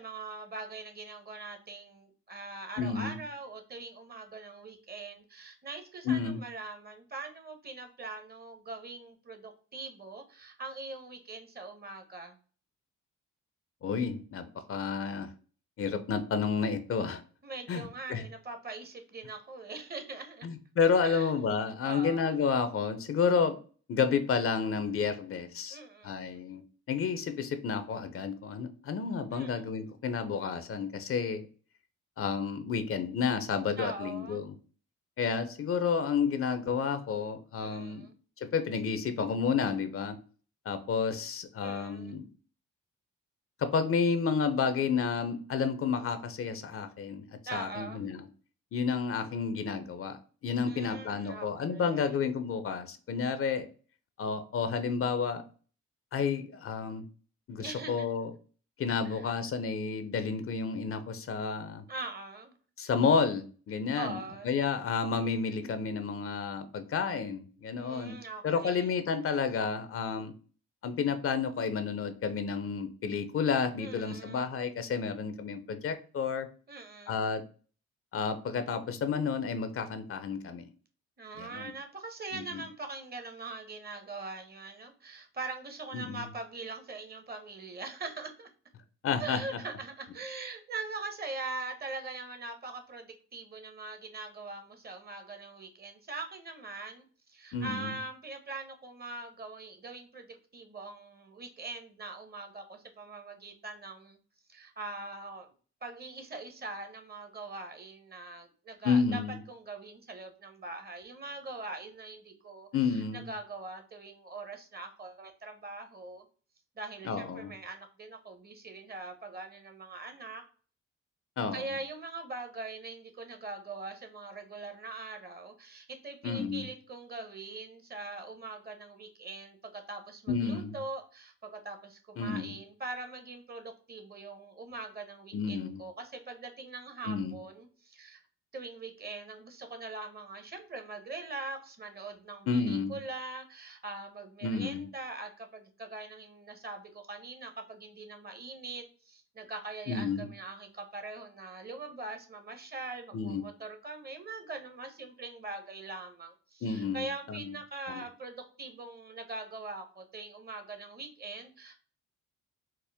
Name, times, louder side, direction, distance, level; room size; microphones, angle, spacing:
voice 1, 0.0-12.4 17.4-20.5 21.0-21.3 21.8-22.4 25.7-26.5 29.3-29.6 29.9-30.0 33.8-34.4 37.6-38.1 41.6-42.2 47.5-48.1 50.7-52.2 57.6-58.1 59.0-59.3 61.9-62.6 64.0-64.5 67.8-68.9 73.8-74.5 76.7-77.2 81.2-88.5 89.2-104.2 104.5-105.5 105.8-109.2 109.5-116.2 116.8-120.4 121.5-138.2 138.5-161.7, right 3 dB, 30° right, 0.8 m, -42 dB
voice 2, 2.8-3.2 6.1-6.4 13.8-15.3 15.8-17.2 17.7-17.8 18.1-18.2 20.4-23.6 23.9-25.8 26.0-26.6 26.9-31.5 32.2-34.5 35.2-38.1 38.4-40.2 40.7-42.3 43.6-47.2 47.5-48.3 48.7-50.2 50.4-53.7 54.2-55.4 56.1-57.0 57.5-58.3 58.8-61.8 62.8-64.2 64.4-68.2 68.4-70.3 70.8-76.5 77.1-77.4 78.1-80.7 81.4-81.7 82.3-82.6 85.9-86.2 89.0-89.4 97.5-98.0 108.8-109.4 112.7-113.3 117.1-117.5 121.4-121.7 126.2-126.7 130.3-130.8 132.2-132.5 135.3-135.8 137.0-137.4 142.5-143.0 144.4-144.9 149.9-150.3 153.1-153.4 156.6-157.5 157.9-158.0, left 5 dB, 45° left, 0.5 m, -31 dB
4.4 x 2.0 x 3.3 m
cardioid pair, 90°, 30 cm